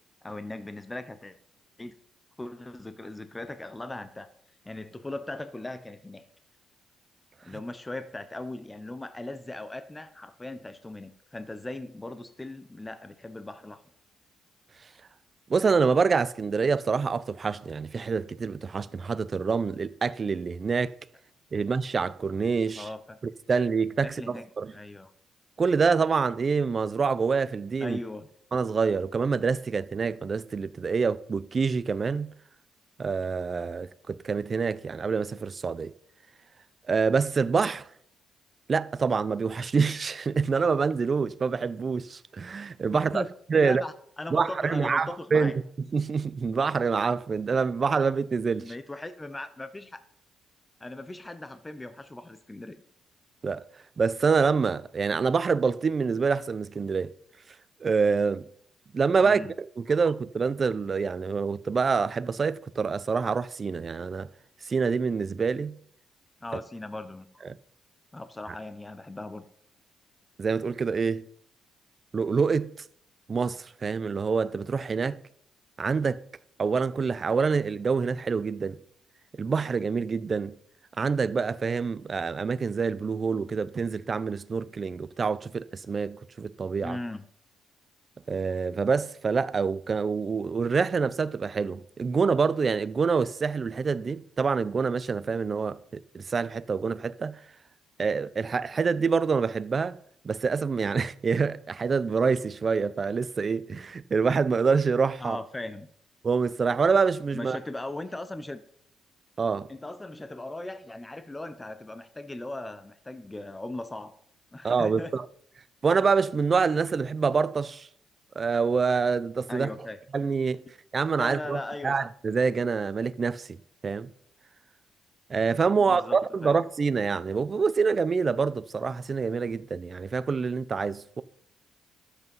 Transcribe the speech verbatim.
او انك بالنسبه لك هتعيد كل ذكر... ذكرياتك اغلبها انت، يعني الطفوله بتاعتك كلها كانت هناك، اللي هم الشويه بتاعت اول، يعني اللي هم ألذ اوقاتنا حرفيا انت عشتهم هناك، فانت ازاي برضه ستيل لا بتحب البحر الاحمر؟ بص انا لما برجع اسكندريه بصراحه اه بتوحشني، يعني في حتت كتير بتوحشني، محطه الرمل، الاكل اللي هناك، المشي على الكورنيش، اه فاهم. ستانلي، تاكسي الاكل هناك الاصفر، ايوه. كل ده طبعا ايه مزروع جوايا في الدين ايوه. وانا صغير. وكمان مدرستي كانت هناك، مدرستي الابتدائيه والكيجي كمان آه كنت كانت هناك يعني قبل ما اسافر السعوديه. آه بس البحر لا طبعا ما بيوحشنيش ان انا ما بنزلوش ما بحبوش البحر بتاع اسكندريه ده. جدع، انا بحر متفق انا متفق معفن. معاك. بحر معفن ده، البحر ما بيتنزلش. ما يتوحش، ما ما فيش حد، انا ما فيش حد حرفيا بيوحشه بحر اسكندريه. لا بس انا لما يعني انا بحر البلطيم بالنسبه لي احسن من اسكندريه. أه لما بقى امم. كبرت وكده كنت بنزل، يعني لما كنت بقى احب اصيف كنت الصراحه اروح سينا. يعني انا سينا دي بالنسبه لي اه كانت سينا برضو. اه بصراحه يعني انا بحبها برضو. زي ما تقول كده ايه، لؤلؤة مصر، فاهم؟ اللي هو انت بتروح هناك عندك اولا كل حاجه، اولا الجو هناك حلو جدا، البحر جميل جدا، عندك بقى فاهم آه، اماكن زي البلو هول وكده بتنزل تعمل سنوركلينج وبتاع وتشوف الاسماك وتشوف الطبيعه. امم. آه، فبس فلا وك- و- والرحله نفسها بتبقى حلوه. الجونه برضو، يعني الجونه والساحل والحتت دي، طبعا الجونه ماشي انا فاهم ان هو الساحل في حته والجونه في حته. آه، الح- الحتت دي برضو انا بحبها، بس للاسف يعني هي حتت برايسي شويه، فلسه ايه الواحد ما يقدرش يروحها اه فاهم. وهو مستريح. وانا بقى مش مش مش بقى هتبقى، وانت اصلا مش هت... اه انت اصلا مش هتبقى رايح، يعني عارف اللي هو انت هتبقى محتاج، اللي هو محتاج عمله صعب. اه بالظبط. وانا بقى مش من نوع الناس اللي بحب ابرطش آه وده اصل ده ايوه فاهم. يعني. يا عم انا لا عايز لا اروح لا ايوه قاعد صح. مزاج، انا ملك نفسي فاهم. آه فمؤخرا بالظبط فاهم. بروح سينا يعني، وسينا جميله برضه بصراحه، سينا جميله جدا يعني فيها كل اللي انت عايزه.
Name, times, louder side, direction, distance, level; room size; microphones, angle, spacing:
voice 1, 0.2-1.4 1.8-1.9 2.4-4.3 4.6-6.2 7.4-13.8 22.8-23.2 24.0-24.4 24.7-25.1 27.8-28.3 42.9-43.3 43.6-45.6 48.6-50.0 50.8-52.8 59.2-59.5 66.4-67.4 68.1-69.4 86.8-87.3 105.2-105.9 107.3-108.6 109.7-114.1 114.5-115.1 119.5-120.0 121.2-122.0 125.8-126.5, left 2 dB, 15° left, 0.9 m, -38 dB
voice 2, 15.5-21.0 21.5-22.9 23.5-24.7 25.6-28.0 28.5-32.3 33.0-35.9 36.9-37.9 38.7-43.2 43.5-43.8 44.3-45.5 45.9-48.7 53.4-53.6 54.0-57.1 57.8-58.4 58.9-64.3 64.6-65.8 70.4-71.3 72.1-72.7 73.3-75.2 75.8-76.2 76.6-78.8 79.4-80.6 81.0-87.0 88.3-95.8 96.1-97.4 98.0-100.0 100.2-105.4 106.2-107.6 109.4-109.7 114.6-115.2 115.8-117.9 118.4-119.7 120.1-120.6 120.9-123.6 123.8-124.1 125.3-131.2, right 5 dB, 40° right, 0.6 m, -26 dB
12.0 x 8.1 x 5.5 m
cardioid pair, 90°, 0 cm